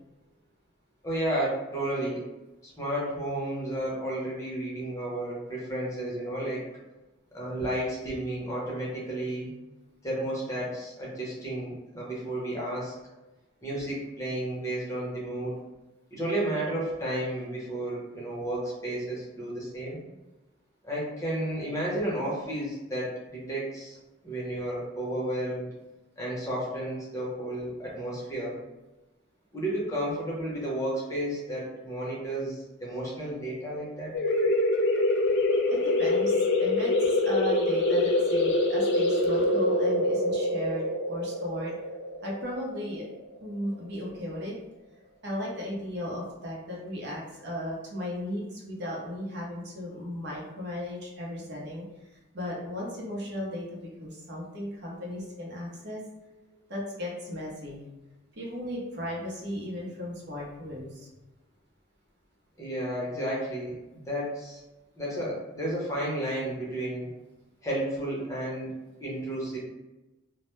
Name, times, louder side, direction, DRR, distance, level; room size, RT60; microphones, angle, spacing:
voice 1, 1.0-2.2 2.8-6.6 7.3-9.5 10.0-12.9 13.6-15.6 16.1-20.0 20.8-24.0 24.2-25.7 26.2-28.6 29.5-34.1 62.6-64.6 65.0-67.1 67.6-68.7 69.0-69.6, right 1 dB, 15° left, -6 dB, 0.7 m, -32 dB
sound 1, 34.1-43.5, left 1 dB, 60° left, 0.4 m, -25 dB
voice 2, 35.7-41.8 42.2-43.1 43.4-44.5 45.2-51.8 52.3-56.0 56.7-57.8 58.4-61.1, left 1 dB, 60° right, -3 dB, 0.6 m, -36 dB
2.1 x 2.0 x 3.0 m, 1.0 s
head